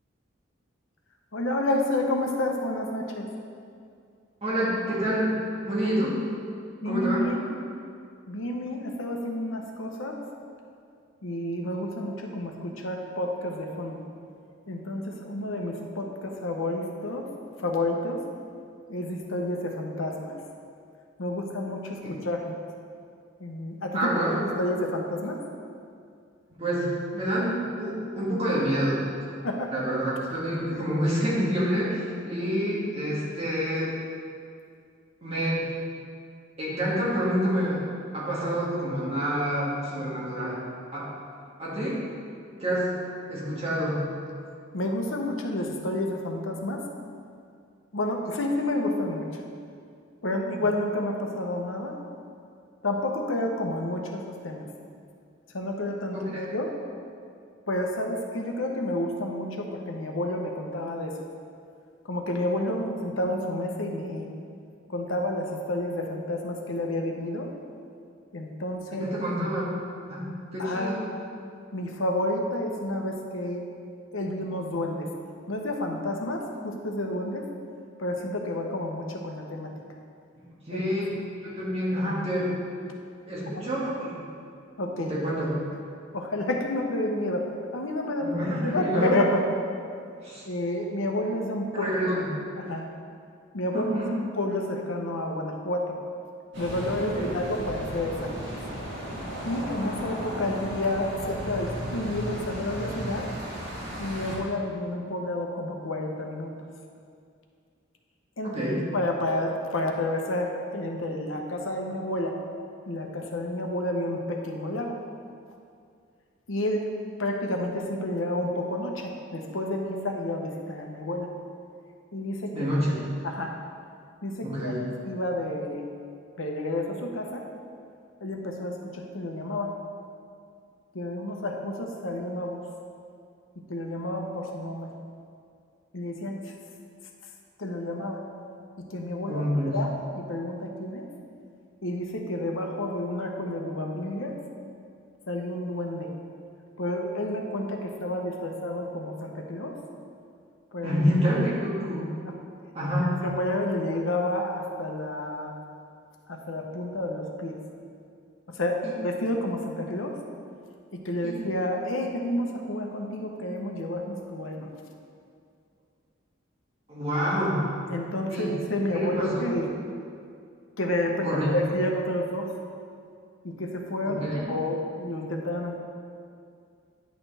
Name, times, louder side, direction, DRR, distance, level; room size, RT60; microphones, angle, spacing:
voice 1, 1.3-3.3 6.8-7.4 8.3-10.2 11.2-14.0 14.7-17.3 17.6-18.2 18.9-20.3 21.2-22.5 23.4-24.1 24.6-25.4 29.4-29.7 30.7-30.8 44.7-46.8 47.9-49.3 50.2-52.0 52.8-54.6 55.5-56.7 57.7-61.1 62.0-64.3 64.9-67.5 68.3-69.2 70.6-71.0 71.7-73.6 74.1-75.1 75.5-77.5 78.0-79.7 80.7-80.8 84.8-85.1 86.1-87.5 87.7-88.3 88.6-89.4 90.5-91.9 92.6-92.8 93.5-93.9 94.3-96.0 96.6-98.3 99.4-103.3 104.0-106.5 108.4-108.5 108.9-112.4 112.9-115.0 116.5-116.9 117.2-121.3 122.1-122.5 123.2-123.5 124.2-124.7 125.0-125.8 126.4-127.4 128.2-129.7 130.9-132.6 133.7-134.9 135.9-136.4 137.6-138.2 138.9-139.4 139.7-141.1 141.8-144.4 145.3-146.1 146.8-149.8 150.7-150.9 153.2-155.5 156.3-157.6 158.5-160.2 161.0-164.7 167.9-169.7 170.8-172.5 173.4-175.8, left 1 dB, 90° left, 2 dB, 0.9 m, -30 dB
voice 2, 4.4-5.3 5.6-6.2 6.9-7.3 23.9-24.4 26.6-29.0 29.7-33.9 35.2-35.7 36.6-37.8 38.1-40.6 40.9-41.1 41.6-42.0 42.6-42.9 43.3-44.1 50.5-50.6 56.1-56.2 68.9-69.6 70.1-71.0 80.7-81.2 81.4-82.6 83.3-84.2 85.1-85.5 88.2-89.1 90.2-90.4 91.7-92.3 93.7-94.1 97.0-97.3 108.4-108.8 122.5-122.9 124.4-124.8 139.3-139.8 150.8-152.1 152.7-153.1 158.8-158.9 161.2-161.3 166.9-167.6 168.3-168.5 168.9-169.4 171.2-171.5 174.2-174.4, equal, 30° right, -7 dB, 2.1 m, -27 dB
Car Sound, 96.5-104.4, equal, 65° right, 2.2 m, -35 dB
10.0 x 6.4 x 3.4 m, 2.3 s
head